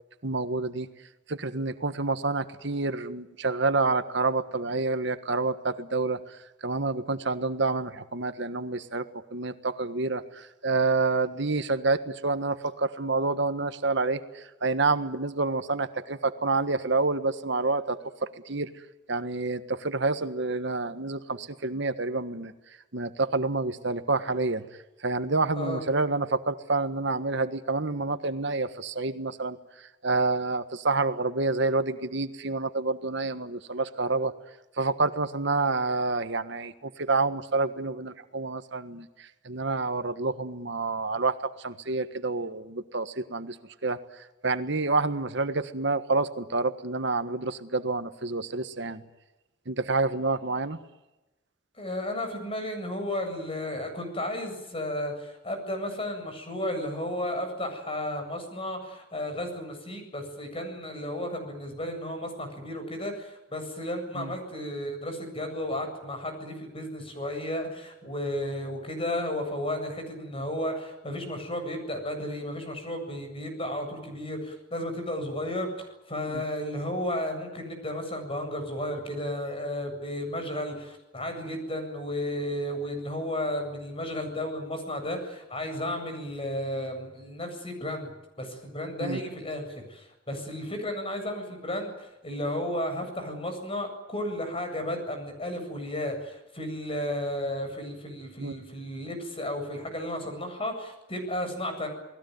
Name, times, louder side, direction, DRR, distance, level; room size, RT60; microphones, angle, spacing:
voice 1, 0.2-0.9 1.3-9.0 9.3-18.7 19.1-22.5 22.9-24.6 25.0-34.3 34.8-43.6 43.8-49.0 49.7-50.8 64.1-64.3 76.3-76.4 89.0-89.2 98.4-98.5, right 3 dB, 65° right, 10 dB, 1.5 m, -28 dB
voice 2, 51.8-88.1 88.4-101.9, left 1 dB, 30° left, 6 dB, 7.8 m, -33 dB
29.0 x 20.5 x 9.4 m, 1.0 s
head